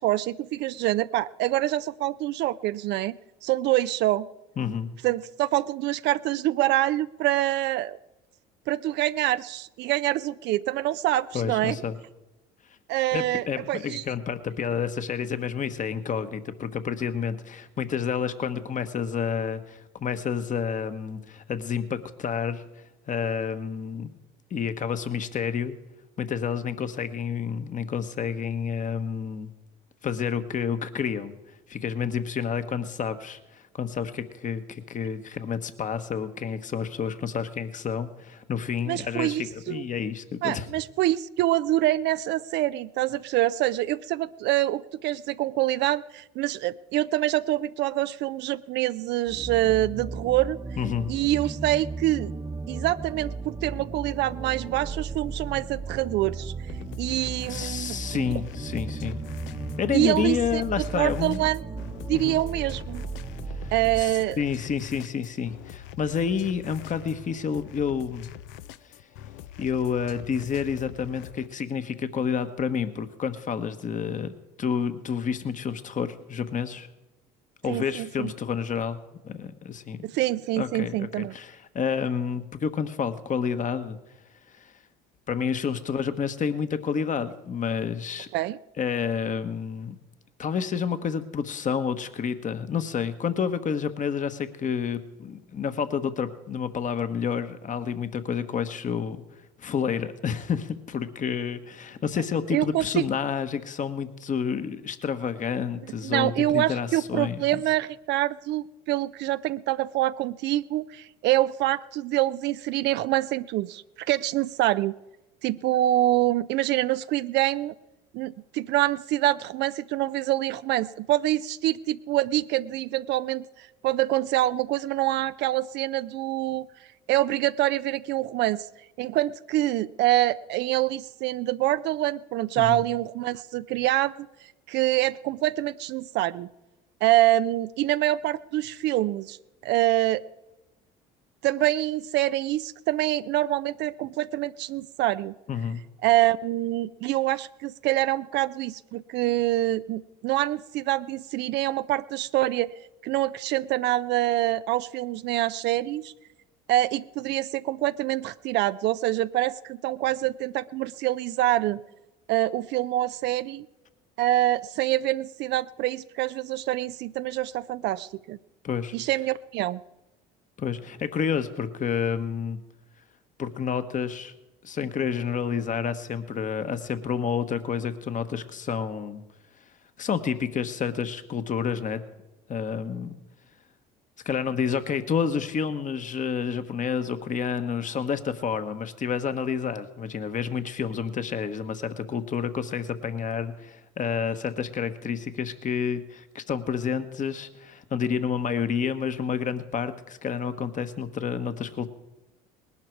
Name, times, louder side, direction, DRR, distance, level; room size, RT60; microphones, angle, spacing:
voice 1, 0.0-3.2 3.4-4.3 5.0-8.0 8.7-11.8 12.9-14.0 38.9-39.8 40.4-50.6 51.1-52.3 52.7-56.5 57.0-58.2 59.9-60.6 60.9-61.6 62.1-63.0 63.7-64.4 77.7-78.3 80.0-81.3 88.3-88.6 102.5-103.0 106.0-114.9 115.4-117.7 118.1-126.7 127.1-128.7 129.0-134.1 134.7-136.5 137.0-139.4 139.6-140.2 141.4-145.3 146.0-152.7 153.0-156.1 156.7-161.8 162.3-163.7 164.2-168.4 168.9-169.8, right 15 dB, 60° right, 14 dB, 0.5 m, -25 dB
voice 2, 4.6-4.9 11.3-12.0 13.1-22.6 23.1-24.1 24.5-25.8 26.2-29.5 30.0-31.3 31.7-40.7 50.8-51.1 57.5-59.2 59.8-61.5 62.1-62.4 63.6-64.1 64.4-68.3 69.6-76.9 77.6-79.0 79.2-80.1 80.6-84.0 84.5-84.7 85.3-88.3 88.8-90.0 90.4-99.2 99.6-107.6 132.6-132.8 145.5-145.8 168.6-168.9 170.6-172.6 173.4-174.3 174.6-179.2 180.0-182.0 182.5-183.2 184.2-201.9, left 7 dB, 40° left, 11 dB, 1.3 m, -29 dB
sound 1, 49.3-64.0, right 4 dB, 20° right, 1.0 m, -36 dB
sound 2, 56.7-71.5, left 12 dB, 70° left, 0.6 m, -44 dB
19.5 x 11.5 x 4.7 m, 1.0 s
hypercardioid pair, 70°, 20 cm